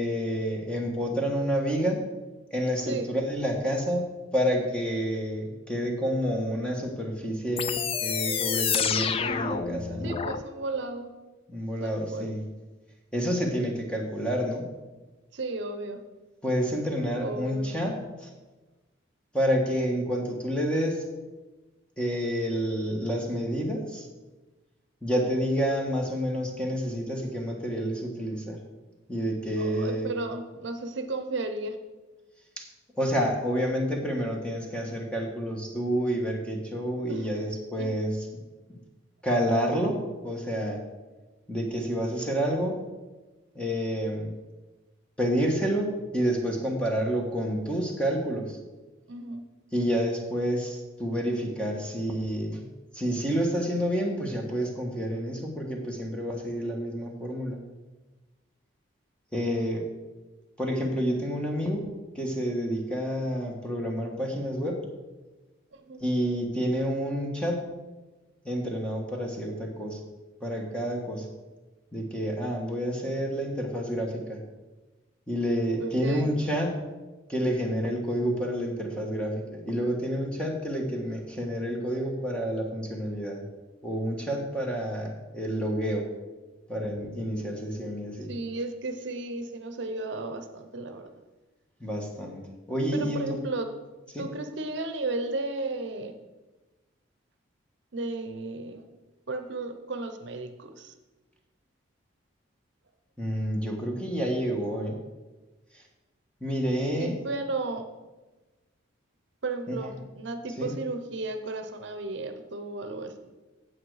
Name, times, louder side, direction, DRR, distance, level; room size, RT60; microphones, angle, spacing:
voice 1, 0.0-2.0 2.5-10.1 11.5-12.4 13.1-14.7 16.4-18.3 19.3-21.0 22.0-24.1 25.0-28.6 29.1-30.1 32.6-32.7 32.9-38.2 38.7-38.8 39.2-40.8 41.5-42.8 43.5-44.3 45.2-48.6 49.7-52.7 52.9-57.6 59.3-59.9 60.6-61.8 62.1-64.8 66.0-67.6 68.4-70.0 70.4-71.3 71.9-74.4 75.3-76.8 77.3-83.4 83.8-86.1 86.7-88.3 91.8-93.4 94.1-94.2 103.2-105.0 105.7-105.8 106.4-107.2 109.7-109.9 110.6-110.7, equal, 5° left, 0 dB, 1.3 m, -29 dB
sound 1, 7.6-10.4, left 7 dB, 30° left, 0.3 m, -28 dB
voice 2, 10.0-11.1 11.8-12.3 15.3-16.0 17.2-17.8 29.6-31.8 37.1-37.2 37.8-37.9 49.1-49.4 65.7-66.1 75.7-76.3 88.3-91.1 92.9-93.7 94.2-96.1 97.9-98.8 99.3-100.9 107.0-107.9 109.4-113.2, right 2 dB, 65° right, 7 dB, 0.7 m, -34 dB
8.7 x 7.8 x 4.8 m, 1.2 s
head